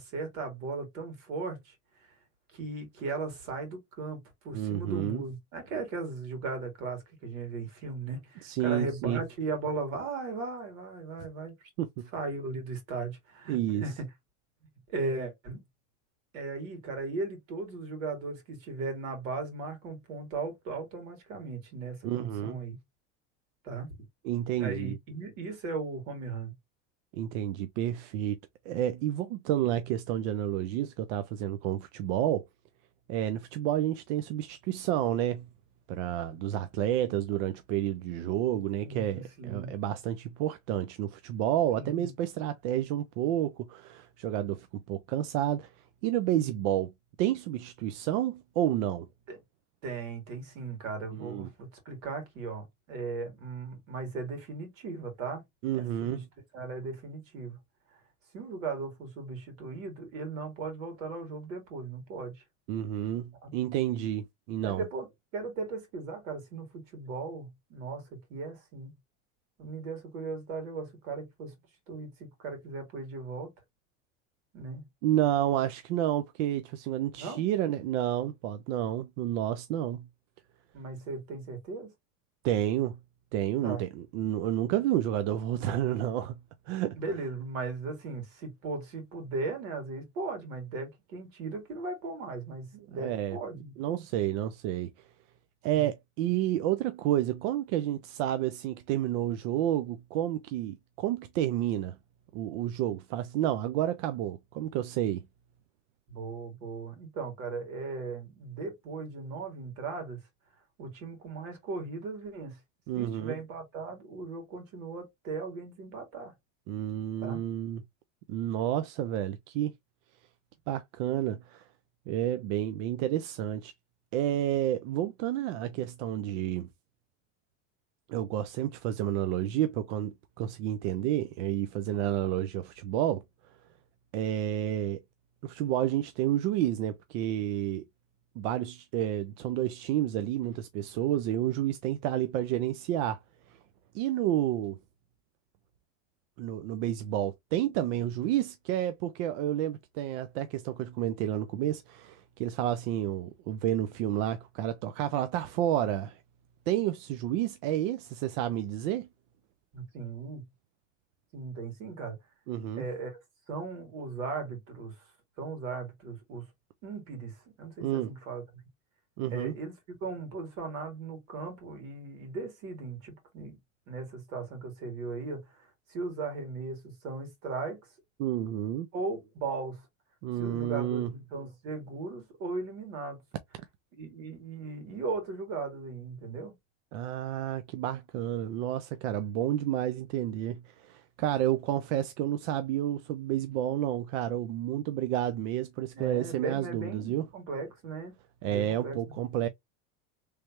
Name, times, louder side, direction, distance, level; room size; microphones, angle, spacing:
voice 1, 0.0-1.7 2.5-4.2 4.4-11.5 12.1-14.1 14.9-15.6 16.3-22.8 23.6-24.0 24.6-26.5 38.8-39.7 41.8-42.1 49.3-49.4 49.8-55.4 55.7-56.2 56.5-57.6 58.3-62.4 63.4-63.5 64.6-65.1 65.3-68.9 69.6-71.5 71.9-73.5 74.5-74.8 77.2-77.4 80.7-81.9 83.6-83.8 87.0-94.0 95.7-95.9 106.1-110.2 110.8-112.6 113.0-116.3 117.2-117.4 159.7-160.5 161.3-162.2 162.8-163.1 163.5-164.9 165.4-166.4 166.8-168.4 169.3-169.7 170.0-173.6 173.9-175.4 175.9-177.8 178.9-179.9 180.4-183.2 183.9-186.5 195.9-198.2 198.4-199.2, right 4 dB, 85° right, 2.4 m, -37 dB
voice 2, 4.5-5.2 8.4-9.2 11.8-12.1 13.5-13.9 22.0-22.6 24.2-25.0 27.1-28.4 28.7-32.4 33.1-35.5 35.9-45.7 46.0-46.9 47.2-49.1 51.1-51.5 55.6-56.2 62.7-64.8 75.0-80.1 82.4-83.0 83.3-86.4 86.7-87.0 92.7-93.4 93.8-94.9 95.6-102.0 102.3-105.2 112.9-113.4 116.7-117.8 118.3-119.7 120.7-121.7 122.1-123.7 124.1-126.7 128.1-133.2 134.1-135.0 135.4-137.8 138.4-143.2 143.5-143.6 143.9-144.8 146.4-156.2 156.7-159.1 162.5-162.8 167.8-168.1 169.2-169.5 178.2-178.9 180.2-181.1 186.9-197.2 198.4-199.5, right 12 dB, 70° right, 0.5 m, -30 dB
3.3 x 3.2 x 2.9 m
supercardioid pair, 150°, 38 cm